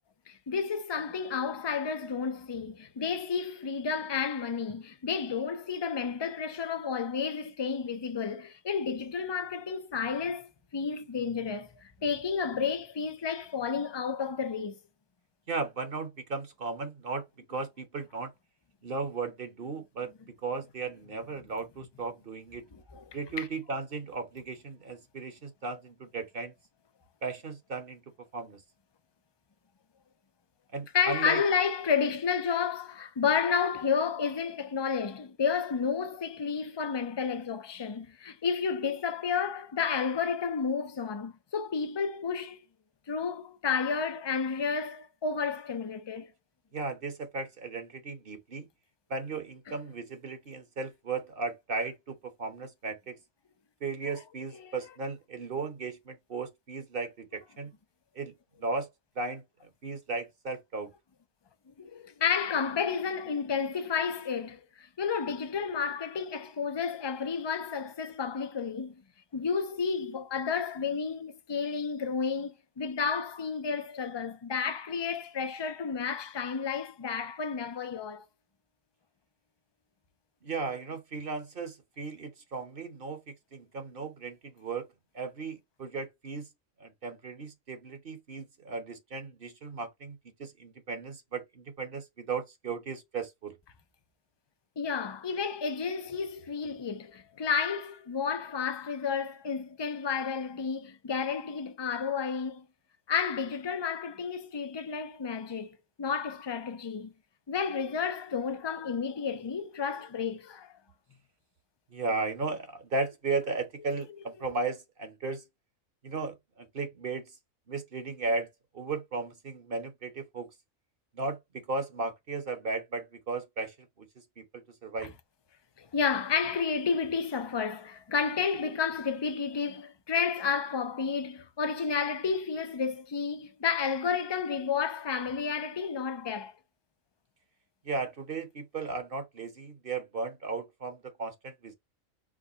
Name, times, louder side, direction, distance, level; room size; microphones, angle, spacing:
voice 1, 0.3-14.8 22.7-23.5 30.9-42.6 43.1-46.3 49.7-49.8 54.6-54.7 61.8-69.0 69.3-78.3 94.8-102.7 103.1-107.1 107.5-110.7 125.8-136.5, left 6 dB, 40° left, 0.4 m, -31 dB
voice 2, 15.5-18.3 18.8-22.7 23.1-26.5 27.2-28.0 28.3-28.6 30.7-31.4 46.7-48.7 49.1-53.2 53.8-57.7 58.2-58.3 58.6-58.9 59.2-59.4 59.8-60.9 80.4-84.9 85.1-86.5 86.8-93.5 111.9-115.4 116.0-117.3 117.7-118.5 118.7-120.5 121.1-124.1 124.4-125.1 137.8-141.7, right 4 dB, 45° right, 1.1 m, -36 dB
4.9 x 2.2 x 3.9 m
omnidirectional pair, 1.4 m